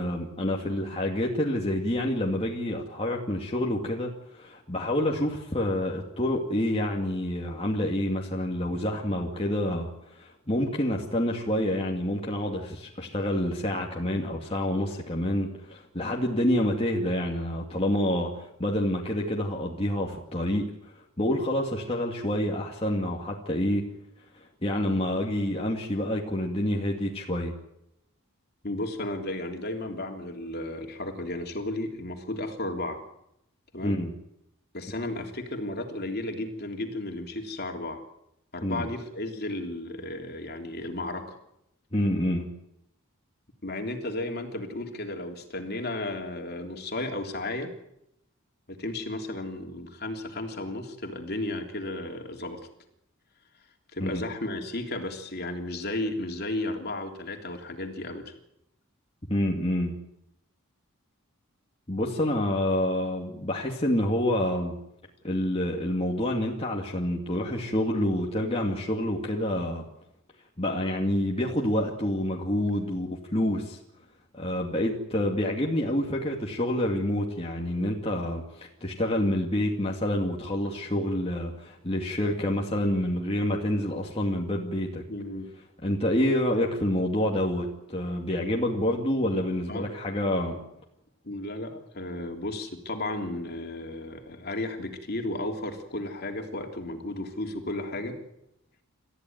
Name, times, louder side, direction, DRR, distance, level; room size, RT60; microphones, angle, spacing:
voice 1, 0.0-23.8 24.6-27.5 33.8-34.1 38.6-38.9 41.9-42.5 54.0-54.2 59.3-59.9 61.9-64.7 65.2-69.8 70.6-73.8 74.3-85.0 85.8-90.6, left 1 dB, 25° left, -1 dB, 2.4 m, -28 dB
voice 2, 28.6-33.0 33.7-34.0 34.7-38.0 38.5-41.3 43.6-47.7 48.7-52.6 53.9-58.3 85.1-85.5 89.7-89.9 91.2-98.2, left 1 dB, 45° left, 3 dB, 3.3 m, -34 dB
28.5 x 14.5 x 9.4 m, 0.81 s
head